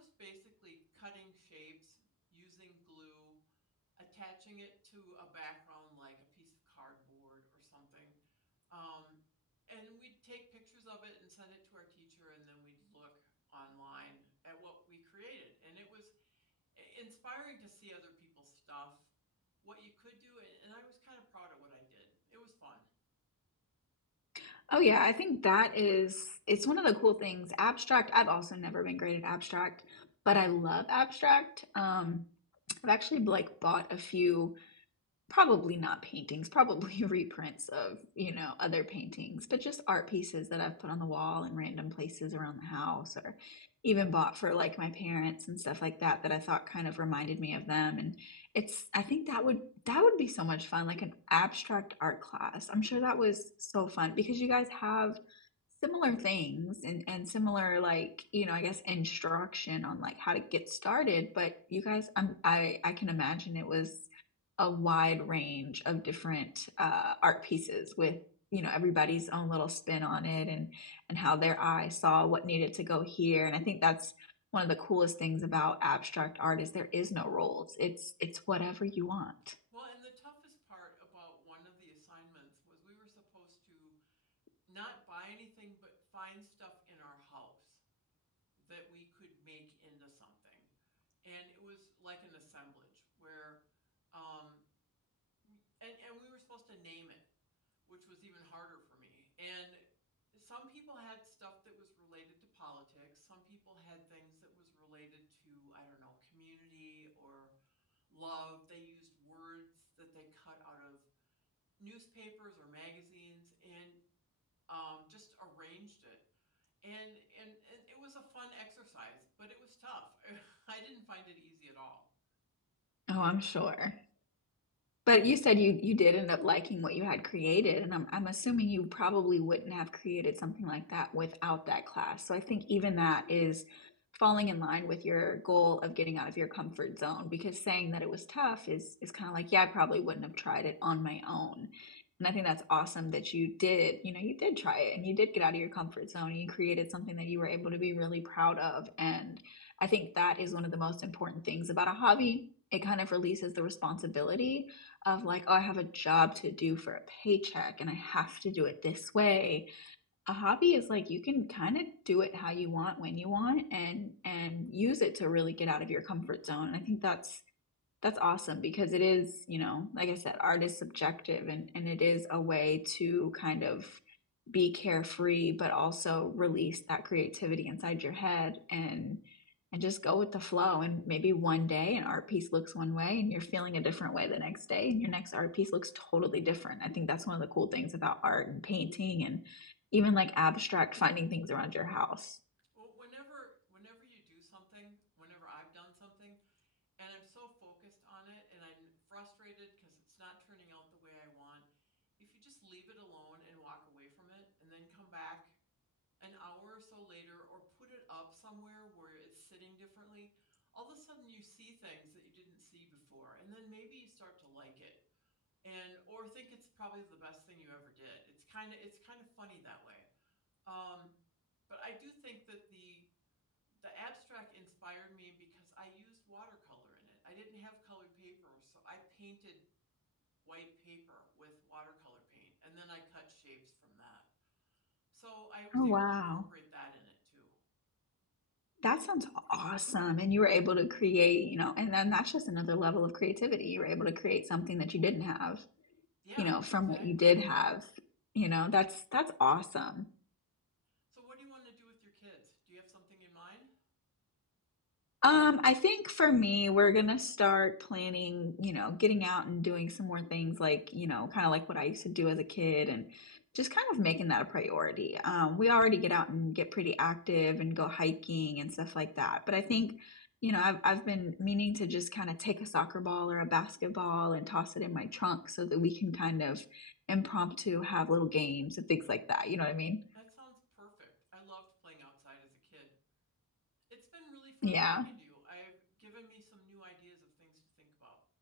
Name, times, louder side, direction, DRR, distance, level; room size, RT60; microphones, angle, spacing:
voice 1, 0.0-2.1 2.3-3.3 4.1-8.1 8.7-9.2 9.7-19.1 19.6-22.9 79.7-84.3 84.7-87.8 88.6-90.7 91.2-93.6 94.1-94.6 95.5-97.2 97.9-99.8 100.3-107.5 108.1-111.0 111.8-113.9 114.7-116.2 116.8-122.0 192.7-201.6 202.2-205.6 206.2-215.0 215.6-220.1 220.6-221.1 221.7-223.0 223.8-229.6 230.4-234.2 235.1-237.6 246.2-247.3 251.1-253.8 280.1-283.0 283.9-288.2, right 1 dB, 45° right, 1 dB, 5.7 m, -56 dB
voice 2, 24.3-32.2 32.8-34.7 35.3-49.6 49.9-55.4 55.8-64.2 64.6-68.2 68.5-74.3 74.5-79.6 123.1-123.9 125.1-133.9 134.2-152.4 152.7-160.0 160.3-167.4 168.0-174.0 174.5-179.4 179.7-192.4 235.7-236.4 238.8-245.6 246.4-247.9 248.3-250.0 255.2-280.0 284.6-285.0, left 5 dB, 50° left, 15 dB, 0.7 m, -32 dB
10.5 x 8.0 x 6.6 m, 0.41 s
wide cardioid pair, 55°, 35 cm